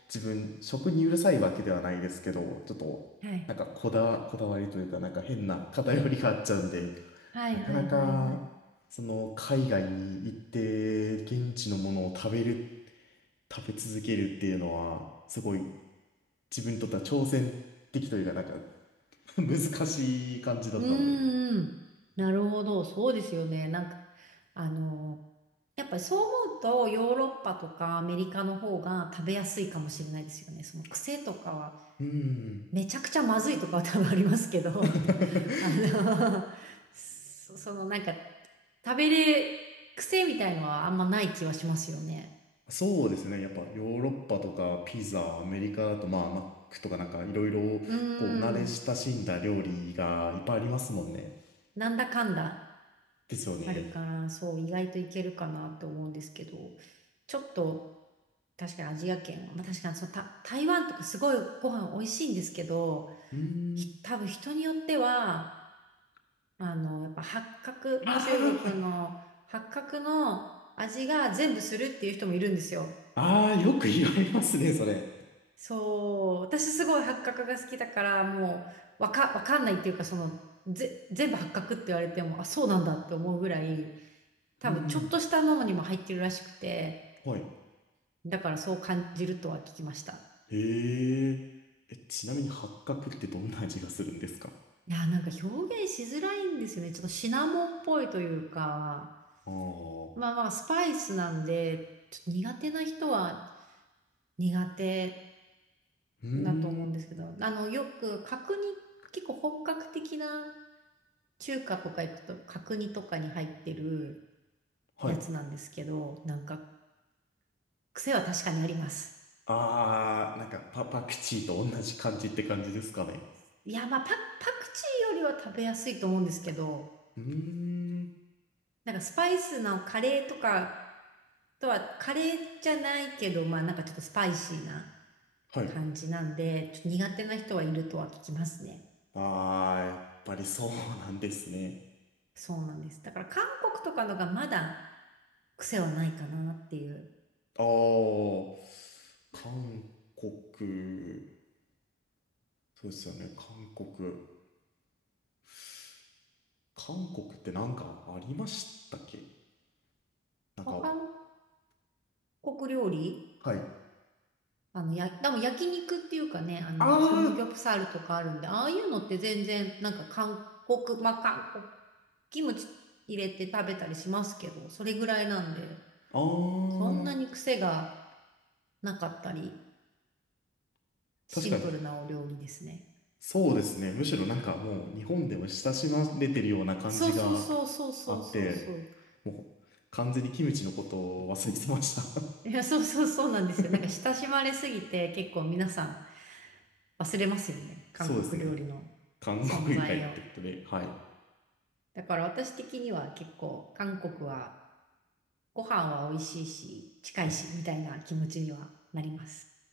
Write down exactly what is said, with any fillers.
自分食にうるさいわけではないですけど、ちょっとはい。なんかこだ、こだわりというかなんか変な偏りがあっちゃうんで、はいなかなはいはいはい。かその海外に行って現地のものを食べる、食べ続けるっていうのはすごい自分にとっては挑戦的というかなんか難しい感じだうったんで。ーん。なるほど。そうですよね。なんか、あの、やっぱりそう思うとヨーロッパとかアメリカの方が食べやすいかもしれないですよね。その癖とかは、うーん。めちゃくちゃまずいとかは多分ありますけど、あの、そそのなんか、食べれ、癖みたいのはあんまない気はしますよね。そうですね。やっぱヨーロッパとかピザ、アメリカだとまあマックとかなんかいろいろうこう慣れーん。親しんだ料理がいっぱいありますもんね。なんだかんだですよあるかね。ら、そう、意外といけるかなと思うんですけど、ちょっと、確かにアジア圏は、まあ確かにそのた台湾とかすごいご飯美味しいんですけど、うーん。ひ多分人によっては、あの、やっぱ八角、中国あの八角の味が全部するっていう人もいるんですよ。あ、ああ、よく言われますね、それ。そう、私すごい八角が好きだから、もう、わか、わかんないっていうか、その、ぜ、全部八角って言われても、あ、そうなんだって思うぐらい、多分ちょっとしたものにも入ってるらしくて、はい。だからそう感じるとは聞きました。へえ。え、ちなみに八角ってどんな味がするんですか？いや、なんか表現しづらいんですよね。ちょっとシナモンっぽいというか、ああ。まあまあスパイスなんで、ちょっと苦手な人は苦手うーだと思うんですん。けど、あの、よく角煮、結構本格的な中華とか行くと角煮とかに入ってるはい。やつなんですけど、なんか癖は確かにあります。ああ、なんかパ、パクチーと同じ感じって感じですかね。いや、まあパ、パクチーよりは食べやすいと思うんですけど、うーん。なんかスパイスのカレーとかとは、カレーじゃないけど、まあなんかちょっとスパイシーなはい。感じなんで、ちょっと苦手な人はいるとは聞きますね。ああ、やっぱりそうなんですね。そうなんです。だから韓国とかのがまだ癖はないかなっていう。ああ、韓国、そうですよね、韓国。韓国ってなんかありましたっけ？なんか、あ、韓国料理はい。あの、や、でも焼肉っていうかね、あの、サムギョプあサルとかあるんで、ああいうのって全然、なんか韓国、まあ、韓国、キムチ入れて食べたりしますけど、それぐらいなんで、あ、あそんなにあ、癖がなかったり、確かに、シンプルなお料理ですね。そうですね。むしろなんかもう日本でも親しまれてるような感そうじがそうそうそうあそうそうそって、う。もう完全にキムチのことを忘れてました。いや、そうそうそうなんですよ。なんか親しまれすぎて結構皆さん忘れますよね。そうです韓国料理ね。の韓存国以外っ在を。てことで、はい。だから私的には結構韓国はご飯は美味しいし近いしみたいな気持ちにはなります。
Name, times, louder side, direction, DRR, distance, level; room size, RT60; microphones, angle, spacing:
voice 1, 0.0-3.0 3.5-6.9 7.7-8.4 9.0-12.6 13.5-15.0 15.3-15.7 16.5-17.5 17.9-18.6 19.4-21.0 32.0-32.7 34.8-35.8 42.7-51.3 53.3-53.9 63.3-63.9 68.0-68.7 73.2-75.1 84.6-85.1 87.2-87.5 90.5-91.4 92.1-94.5 99.5-100.1 106.2-106.9 115.0-115.2 119.5-123.2 127.2-128.1 135.5-135.7 139.1-140.0 140.3-141.8 147.6-149.0 149.3-149.8 150.2-151.2 152.8-154.2 155.5-155.9 156.8-158.6 158.9-159.2 160.6-160.9 163.4-163.7 166.8-167.4 176.1-177.1 181.3-181.7 183.2-187.4 188.1-188.6 189.2-189.4 189.9-192.3 193.6-193.7 198.0-198.5 199.2-200.0 200.3-201.0 207.2-207.4, left 2 dB, 60° left, 5 dB, 0.8 m, -31 dB
voice 2, 7.3-8.4 20.8-21.7 22.2-23.9 24.6-25.2 25.8-31.7 32.7-34.9 35.6-36.8 37.5-38.2 38.8-39.5 40.0-42.3 47.9-48.7 51.8-52.6 53.7-56.7 57.3-57.8 58.6-63.1 64.0-65.5 66.6-69.1 69.5-70.4 70.8-72.9 75.6-80.4 80.7-83.9 84.6-87.0 88.2-90.2 94.9-99.1 100.2-101.9 102.3-103.4 104.4-105.2 106.3-108.8 109.1-110.5 111.4-114.1 115.1-116.6 117.9-119.1 123.7-126.8 128.9-130.7 131.6-134.8 135.7-138.8 142.4-144.7 145.6-147.1 160.7-161.1 162.4-163.2 164.7-170.4 170.7-171.6 172.3-172.6 173.1-175.8 176.8-177.9 178.8-179.5 181.3-182.8 186.9-188.8 192.4-196.5 197.0-198.9 199.5-200.2 202.0-204.5 205.6-206.8 207.1-208.7 208.9-209.3, right 3 dB, 45° right, 8 dB, 0.6 m, -32 dB
10.5 x 5.1 x 6.8 m, 1.1 s
head